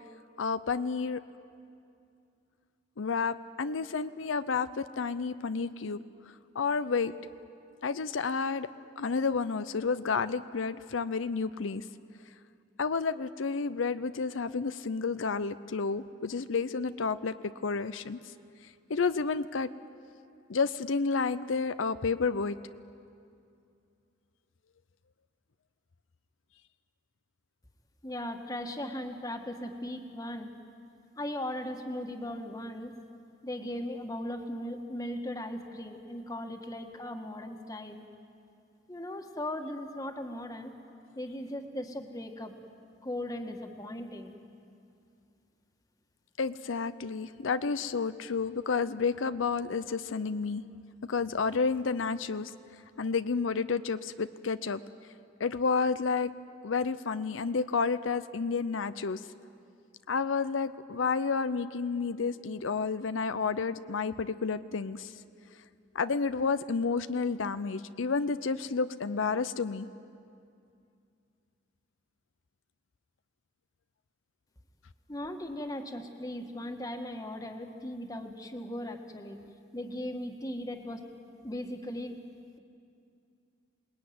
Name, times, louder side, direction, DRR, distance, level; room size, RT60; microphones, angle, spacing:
voice 1, 0.4-1.2 3.0-6.0 6.5-7.1 7.8-8.7 9.0-11.9 12.8-17.3 17.6-18.3 18.9-19.7 20.5-22.6 46.4-50.6 51.0-52.5 53.0-54.8 55.4-56.3 56.6-59.2 60.1-65.2 65.9-69.9, left 5 dB, 90° left, 12 dB, 0.6 m, -30 dB
voice 2, 28.0-30.5 31.2-33.0 33.4-38.1 38.9-40.7 41.1-42.5 43.0-44.4 75.1-79.4 79.7-81.1 81.4-82.2, left 1 dB, 20° left, 4 dB, 1.6 m, -38 dB
27.5 x 20.0 x 9.4 m, 2.5 s
head